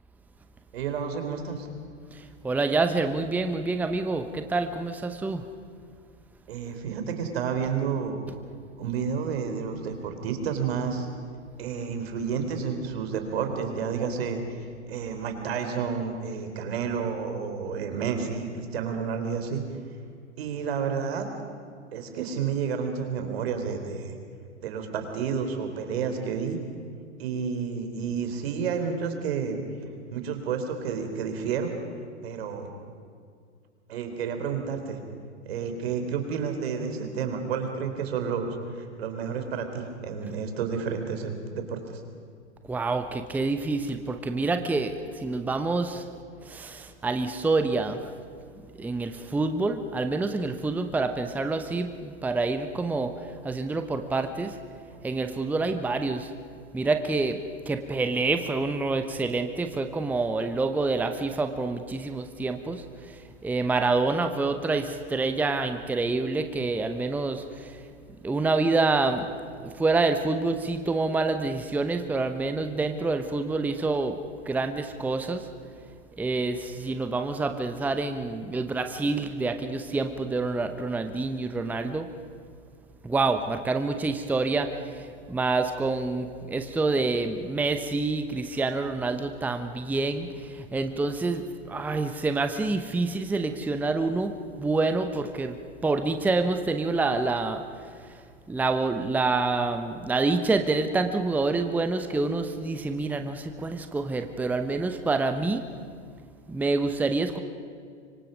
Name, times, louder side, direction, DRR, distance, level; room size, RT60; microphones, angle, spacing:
voice 1, 0.7-1.7 6.5-8.2 8.8-11.1 11.6-19.6 20.4-21.3 21.9-24.2 24.6-26.6 27.2-29.6 30.1-31.7 32.2-32.7 33.9-35.0 35.5-42.0, right 6 dB, 55° right, 6 dB, 3.6 m, -30 dB
voice 2, 2.1-5.4 42.7-46.0 46.4-48.0 48.8-53.1 53.4-54.6 55.0-56.3 56.7-57.4 57.6-67.8 68.2-69.3 69.6-74.2 74.5-75.5 76.2-82.1 83.0-94.3 94.6-97.6 98.0-98.2 98.5-105.6 106.5-107.4, right 3 dB, 5° right, 7 dB, 0.9 m, -27 dB
25.5 x 24.0 x 5.3 m, 2.2 s
figure-of-eight pair, 105°, 36 cm